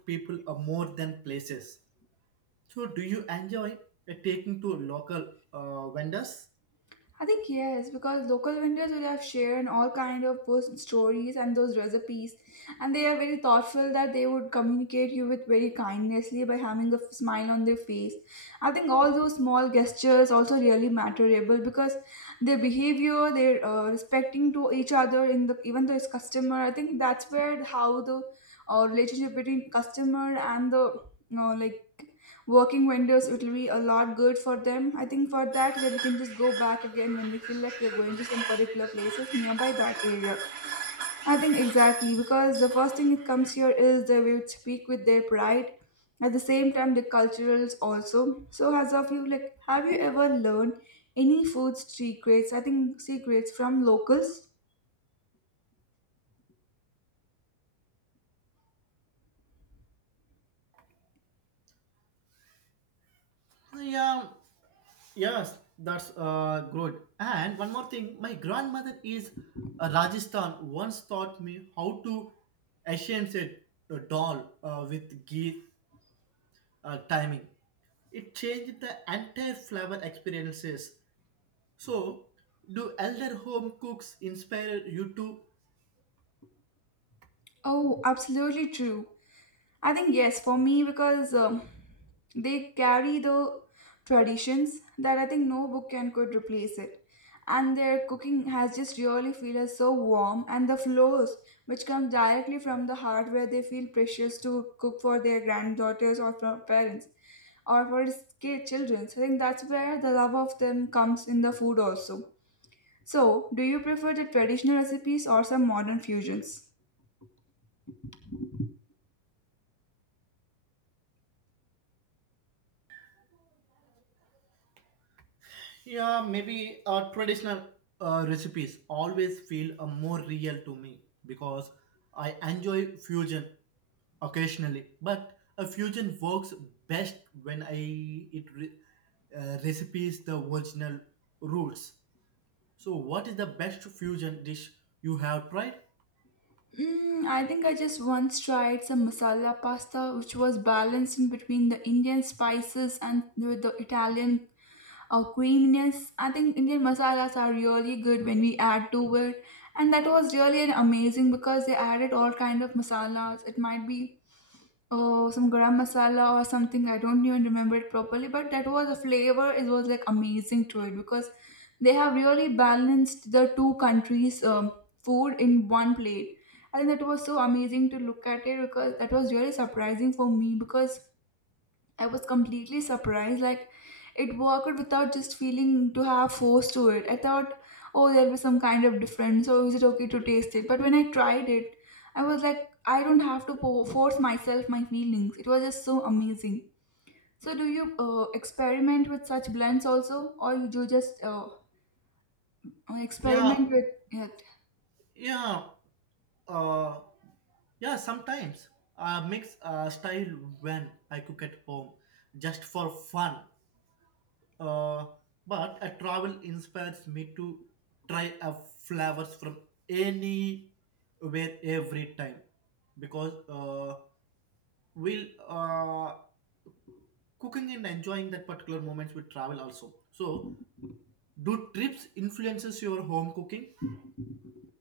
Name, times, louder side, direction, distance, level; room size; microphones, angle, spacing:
voice 1, 0.0-1.8 2.8-3.8 4.1-6.4 63.7-64.4 65.0-69.3 69.8-72.3 72.9-73.5 73.9-75.6 76.8-77.5 78.1-80.9 81.8-82.2 82.7-85.4 122.9-123.1 125.4-127.7 128.0-131.0 131.2-131.7 132.1-133.5 134.2-138.7 139.3-141.0 141.4-141.9 142.9-144.7 145.0-145.8 203.2-203.6 205.2-205.7 206.5-207.1 207.8-208.7 209.0-211.9 212.3-213.5 214.6-215.1 215.5-217.6 218.1-219.6 219.9-220.7 221.2-222.4 223.0-224.0 225.0-226.2 227.4-229.9 230.2-230.5 231.4-233.7, right 9 dB, 75° right, 2.8 m, -33 dB
voice 2, 7.2-28.2 28.7-30.9 31.3-31.7 32.2-40.4 40.6-40.9 41.2-45.6 46.2-49.4 49.7-50.7 51.2-54.4 69.5-69.8 87.6-89.0 89.8-91.6 92.3-93.5 94.1-94.7 95.0-96.9 97.5-101.3 101.7-107.0 107.3-107.4 107.7-108.1 108.4-112.2 113.1-116.6 118.3-118.7 146.7-154.4 154.7-164.1 164.9-174.7 175.0-176.2 176.7-181.0 182.0-192.6 192.8-196.6 197.4-201.5 202.9-203.8 204.1-204.3 230.4-230.5 230.8-230.9 233.8-234.5, equal, 10° left, 0.8 m, -26 dB
sound 1, 35.5-43.5, right 8 dB, 50° right, 2.2 m, -38 dB
17.5 x 10.5 x 5.0 m
omnidirectional pair, 3.8 m